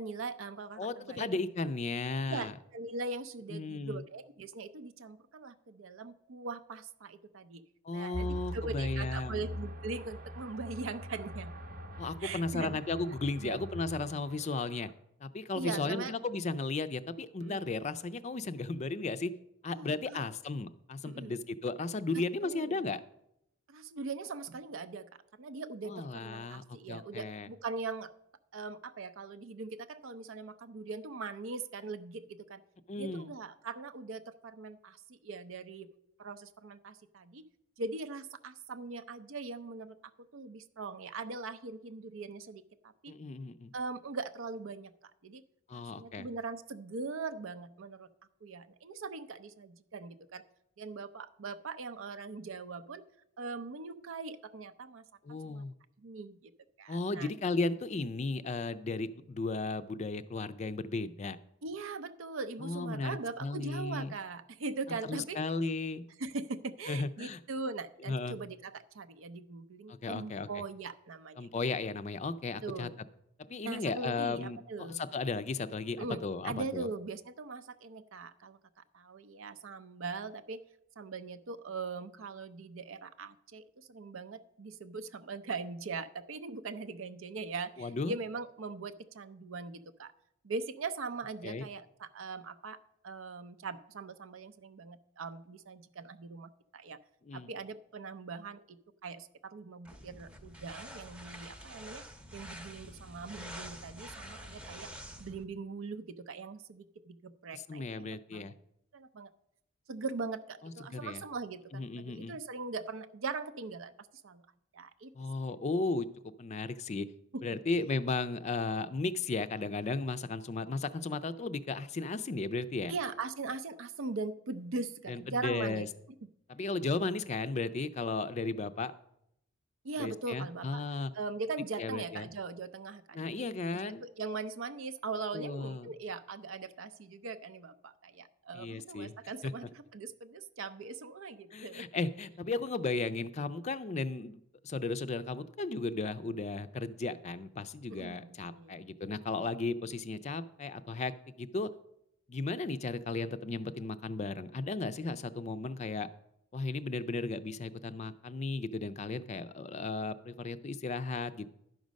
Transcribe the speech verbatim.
Nila, mmm, kalau Kakak Oh, tetep ada terbayang ikannya? iya, ikan nila yang sudah Mmm. digoreng, biasanya itu dicampurkanlah ke dalam kuah pasta itu tadi. Nah, nanti Oh, coba deh Kakak boleh kebayang. googling untuk membayangkannya. Oh, aku penasaran, nanti aku googling sih, aku penasaran sama visualnya. Tapi kalau Iya, visualnya sama mungkin aku bisa ngelihat ya, tapi bentar deh, rasanya kamu bisa gambarin nggak sih? A berarti Rasa asem asem mhm, pedes gitu, rasa duriannya masih ada betul. nggak? Rasa duriannya sama sekali nggak ada, Kak, karena dia udah Oalah, terfermentasi oke ya, udah oke. bukan yang, mmm, apa ya, kalau di hidung kita kan kalau misalnya makan durian tuh manis kan, legit gitu kan. Dia tuh Mhm. enggak, karena udah terfermentasi ya, dari proses fermentasi tadi, jadi rasa asamnya aja yang menurut aku tuh lebih strong ya, adalah hint-hint duriannya sedikit, tapi, Mhm mhm mhm. mmm, enggak terlalu banyak, Kak. Jadi Oh, rasanya tuh oke. beneran seger banget menurut aku ya. Nah, ini sering, Kak, disajikan gitu kan, dan bapak-bapak yang orang Jawa pun, eee, menyukai ternyata masakan Oh. Sumatera ini, gitu kan. Oh, Nah jadi kalian tuh ini, eee, dari dua budaya keluarga yang berbeda? Iya, betul, ibu Oh, Sumatera, menarik bapakku sekali. Jawa, Kak, itu Ah, kan, seru tapi sekali. gitu. Nah, nanti coba Heeh. deh Kakak cari ya, di-googling Oke oke oke. tempoyak namanya Tempoyak gitu. ya namanya? Oke, aku Betul. catat. Tapi ini Nah, nggak, satu lagi, apa mmm tuh? oh, satu ada lagi satu lagi, apa Mhm, tuh apa ada tuh? tuh, biasanya tuh masak ini, Kak, kalau Kakak tahu ya, sambal, tapi sambalnya tuh, mmm, kalau di daerah Aceh itu sering banget disebut sambal ganja, tapi ini bukan dari ganjanya ya, dia Waduh. memang membuat kecanduan gitu, Kak. Basic-nya sama aja Oke. kayak sa mmm, apa, mmm, cam sambal-sambal yang sering banget, mmm, disajikanlah di rumah kita ya, tapi Mhm. ada penambahan itu kayak sekitar lima butir udang yang di apa namanya, yang digiling bersama bumbu-bumbu tadi, sama ada kayak belimbing wuluh gitu, Kak, yang sedikit digeprek. Nah, Asem itu ya enak berarti banget ya? itu enak banget. Seger banget, Kak, Oh, gitu, seger ya? asem-asem lah gitu kan, Mhm mhm tapi itu mhm. sering nggak pernah jarang ketinggalan, pasti selalu ada, itu sih. Oh, uh, cukup menarik sih. Berarti memang, eee, mix ya, kadang-kadang masakan Suma masakan Sumatera tuh lebih ke asin-asin ya, berarti ya? Iya, asin-asin, asem, dan pedes, Kak, Dan jarang manis. pedes. Tapi kalau Jawa manis kan berarti kalau dari Bapak? Iya, betul, Base-nya? kalau bapak, Ah, mmm, dia kan mix ya Jateng ya, berarti ya? Kak, Jawa Jawa Tengah kan, Nah, jadi iya biasanya tuh kan? yang manis-manis. Awal-awalnya mungkin Betul. ya agak adaptasi juga kan nih bapak, kayak, eee, Iya "Masa sih. masakan Sumatera pedes-pedes, cabe semua?" Gitu. Eh, tapi aku ngebayangin kamu kan dan saudara-saudara kamu tuh kan juga udah udah kerja kan, pasti juga Mhm, capek iya. gitu. Nah, kalau lagi posisinya capek atau hectic gitu, gimana nih cara kalian tetap nyempetin makan bareng? Ada nggak sih, Kak, satu momen kayak, wah ini bener-bener nggak bisa ikutan makan nih gitu dan kalian kayak, eee, prefer-nya tuh istirahat, gitu?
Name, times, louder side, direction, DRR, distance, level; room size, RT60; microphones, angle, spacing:
voice 1, 0.0-1.3 2.3-7.6 7.9-11.5 12.2-12.8 13.4-13.6 15.5-16.1 17.4-17.6 19.7-20.3 21.1-21.4 22.4-22.8 23.7-25.0 25.4-28.1 28.5-32.6 33.0-35.9 36.2-37.4 37.8-43.2 43.7-44.9 45.2-45.4 45.7-48.1 48.4-50.4 50.8-53.0 53.4-55.0 55.3-55.6 56.0-56.5 56.8-57.3 61.6-65.4 66.2-71.5 72.6-72.9 73.6-75.0 76.0-78.6 78.9-80.6 81.0-90.1 90.4-92.8 93.0-97.0 97.3-102.0 102.3-104.9 105.2-108.5 108.9-109.3 109.9-113.9 114.2-114.4 114.7-115.1 117.3-117.4 122.9-125.9 129.8-130.8 131.1-139.7 139.9-141.9 147.9-148.8, right 4 dB, 80° right, 11 dB, 0.6 m, -41 dB
voice 2, 0.8-2.5 3.5-4.0 7.8-9.4 12.0-14.9 15.2-19.3 19.6-23.0 25.9-27.5 32.9-33.3 43.1-43.7 45.7-46.3 55.2-55.7 56.9-61.4 62.6-64.2 65.1-66.0 66.9-67.4 68.0-68.4 69.9-70.5 71.4-72.9 73.5-76.9 87.8-88.1 91.4-91.6 97.3-97.5 107.5-108.5 110.6-111.2 111.7-112.4 115.1-116.1 116.4-117.1 117.4-122.9 125.1-125.9 126.5-128.9 130.0-131.1 131.8-132.3 133.1-134.0 135.3-135.9 138.5-139.1 139.4-139.5 141.5-151.7 152.3-156.1 156.5-161.5, left 3 dB, 35° left, 13 dB, 0.4 m, -35 dB
sound 1, 8.1-14.9, equal, 45° right, 0.8 m, -42 dB
sound 2, 99.9-105.4, equal, 5° right, 0.7 m, -47 dB
11.0 x 5.2 x 6.3 m, 0.78 s
head